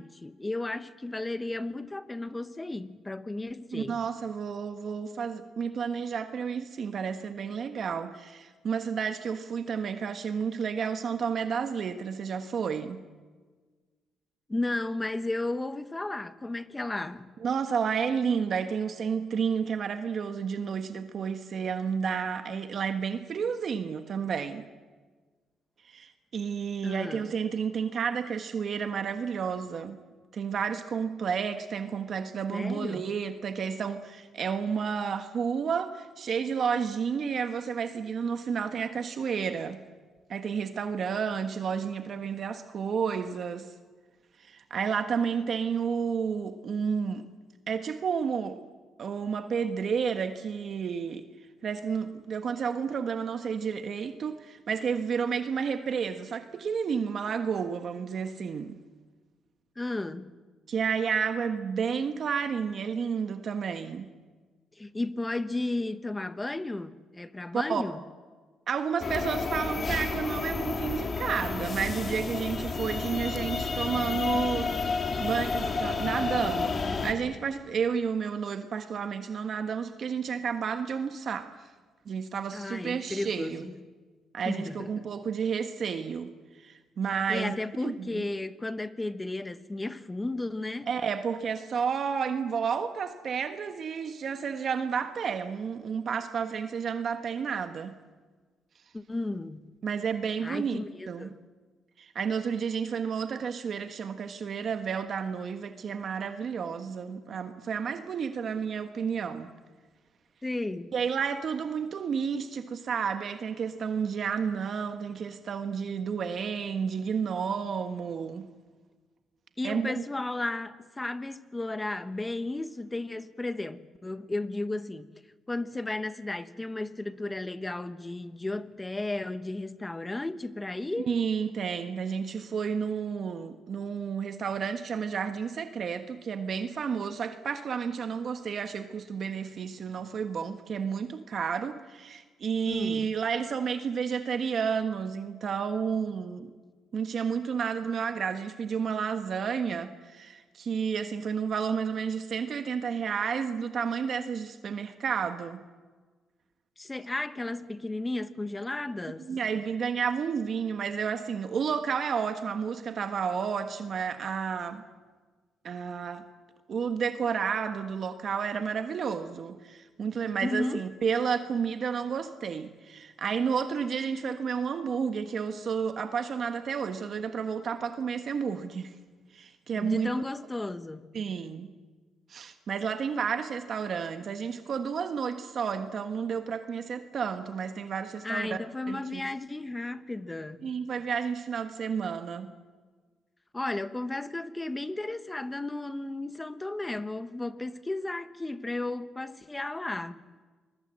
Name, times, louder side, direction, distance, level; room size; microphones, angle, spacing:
voice 1, 0.0-4.0 14.5-17.3 26.8-27.3 32.5-33.1 59.8-60.4 64.8-68.0 82.5-83.7 84.4-85.1 87.3-90.9 98.9-99.6 100.4-101.3 110.4-110.9 119.6-125.1 125.5-131.1 142.7-143.1 156.8-159.2 170.4-170.8 179.7-181.1 188.2-190.6 193.5-200.3, left 2 dB, 15° left, 1.2 m, -34 dB
voice 2, 3.7-13.0 17.4-24.7 25.8-30.0 30.3-39.8 40.3-43.7 44.4-47.3 47.7-48.6 49.0-51.2 51.6-58.8 60.7-64.1 67.5-67.8 68.7-74.8 75.2-81.5 82.0-83.7 84.3-87.5 87.8-88.3 90.9-98.0 99.8-101.3 102.0-109.5 110.9-118.5 119.6-120.0 131.0-146.5 146.9-155.6 159.3-164.8 165.6-166.3 166.7-178.9 179.3-180.1 181.1-181.7 182.3-188.6 188.9-189.3 190.6-192.5, right 6 dB, 55° right, 1.3 m, -31 dB
sound 1, 69.0-77.1, left 4 dB, 40° left, 2.5 m, -31 dB
27.0 x 22.0 x 7.8 m
cardioid pair, 90°, 0 cm